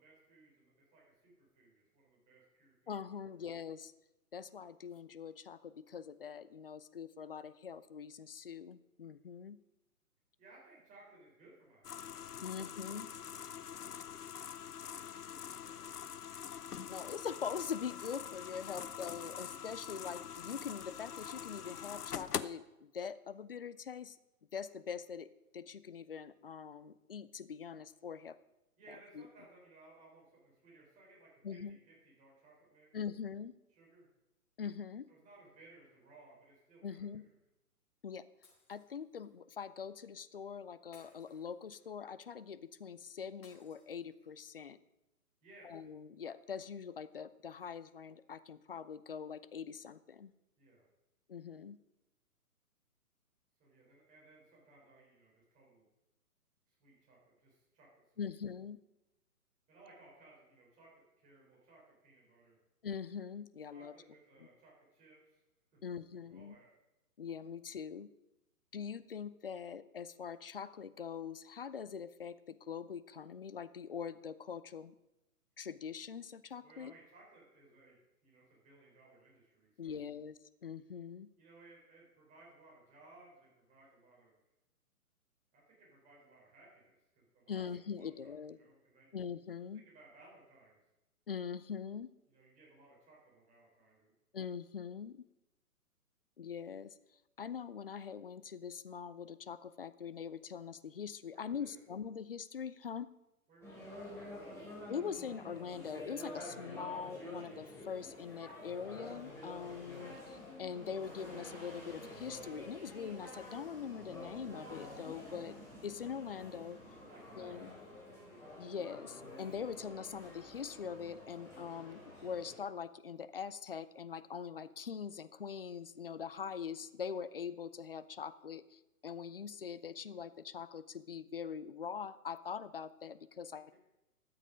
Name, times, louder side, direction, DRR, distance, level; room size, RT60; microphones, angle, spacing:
voice 1, 0.0-2.9 3.2-3.5 10.4-14.2 14.8-16.6 28.8-33.1 33.7-34.1 35.1-37.1 45.4-45.8 50.6-50.8 53.6-55.9 56.7-58.3 59.7-62.6 63.7-65.4 66.1-66.7 76.6-80.1 81.4-84.4 85.5-87.6 87.9-89.1 89.7-90.8 92.3-94.1 101.3-101.8 103.5-104.6 109.6-109.8 116.9-117.8, right 2 dB, 15° right, -4 dB, 4.1 m, -62 dB
voice 2, 2.9-3.9 4.3-9.6 12.4-13.1 16.9-24.2 24.5-25.3 25.5-28.4 29.2-29.3 31.4-31.8 32.9-33.6 34.6-35.1 36.8-37.3 38.0-38.3 38.7-44.8 45.6-50.3 51.3-51.8 58.2-58.8 62.8-63.9 65.8-66.6 67.2-68.1 68.7-74.9 75.6-76.9 79.8-81.3 87.5-88.6 89.1-89.8 91.3-92.1 94.3-95.3 96.4-96.9 97.4-103.1 104.9-116.8 117.4-117.7 118.6-133.7, left 7 dB, 40° left, 15 dB, 0.4 m, -43 dB
sound 1, 11.8-22.4, left 8 dB, 90° left, 0.7 m, -44 dB
Shatter, 38.4-39.3 40.9-42.0 43.4-44.4, left 3 dB, 70° left, 5.0 m, -66 dB
sound 2, 103.6-122.6, left 1 dB, 5° left, 3.4 m, -49 dB
12.5 x 7.9 x 5.0 m, 0.94 s
figure-of-eight pair, 140°, 45 cm